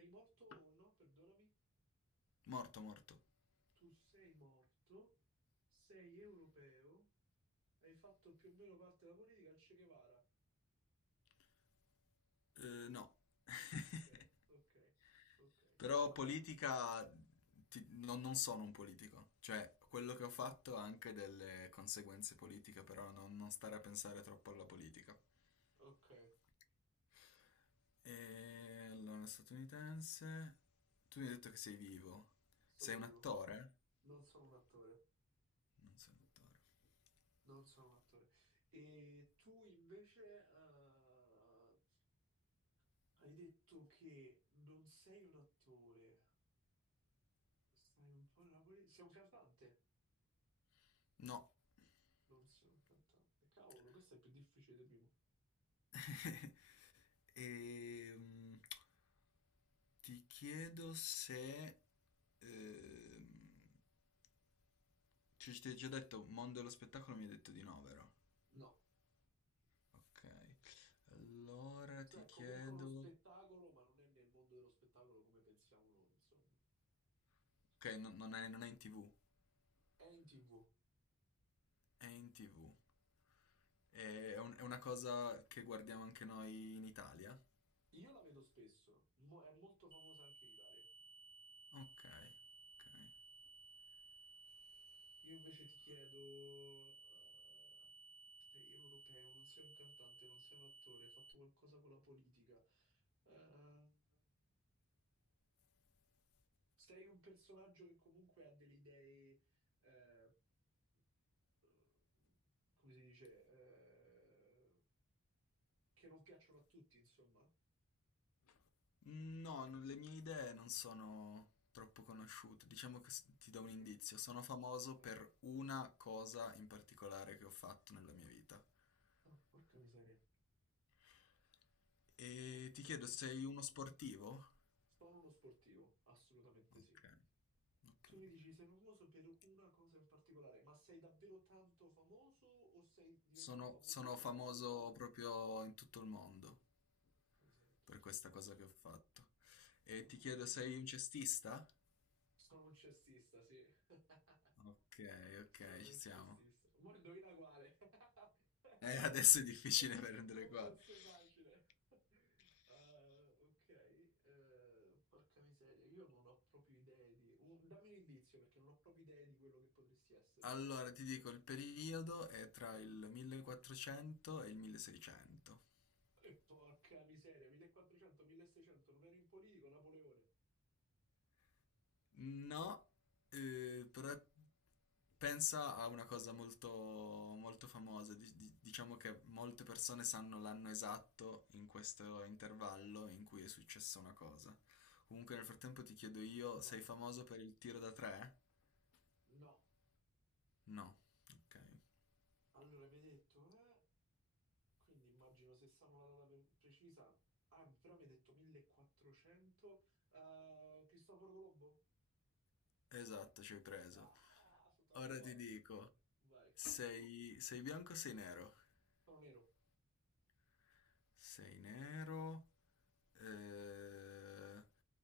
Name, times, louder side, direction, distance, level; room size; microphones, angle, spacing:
voice 1, 0.0-1.5 3.7-5.1 5.7-7.1 7.8-10.2 14.1-14.2 14.5-14.9 15.4-15.8 25.7-26.3 32.7-33.2 34.0-35.0 37.4-41.8 43.2-46.3 47.8-49.7 52.3-53.3 53.5-55.1 68.5-68.8 72.1-76.4 80.0-80.7 87.9-90.8 95.2-97.9 98.5-104.0 106.8-109.4 109.8-110.3 111.6-112.4 112.8-114.8 116.0-117.5 123.8-124.0 125.0-125.1 129.2-130.2 132.5-133.1 135.0-137.0 138.1-144.9 147.4-148.3 150.0-150.6 152.4-154.4 155.2-155.3 155.6-158.8 159.8-159.9 160.4-170.5 176.2-180.2 196.5-196.9 199.2-199.6 202.5-203.8 204.8-207.1 207.5-209.8 210.1-211.7 213.9-215.4 216.2-216.5 219.1-219.4, right 1 dB, 65° right, 1.2 m, -63 dB
voice 2, 2.4-3.2 12.6-13.1 13.5-14.3 15.0-15.4 15.8-17.3 17.5-25.2 27.1-27.6 28.0-30.6 31.1-32.3 32.8-33.7 35.8-36.5 51.2-51.5 51.8-51.9 55.9-57.1 57.4-58.8 60.0-61.8 62.4-63.7 65.4-68.1 70.2-72.1 72.4-73.1 77.8-79.1 82.0-82.8 83.9-87.4 91.7-92.3 92.8-93.1 118.5-118.6 119.0-121.5 121.7-128.6 131.0-131.3 132.2-134.5 136.8-137.2 137.8-138.1 143.4-146.6 147.9-151.7 154.6-156.4 158.8-161.1 162.4-162.9 170.4-175.6 182.1-182.8 183.3-184.5 185.2-198.3 200.7-201.0 201.3-201.8 212.9-214.4 214.9-215.9 216.6-218.7 220.7-220.9 221.2-222.4 223.1-224.7, left 7 dB, 70° left, 0.4 m, -47 dB
sound 1, 89.9-101.3, right 4 dB, 25° right, 0.3 m, -60 dB
2.5 x 2.1 x 2.6 m
head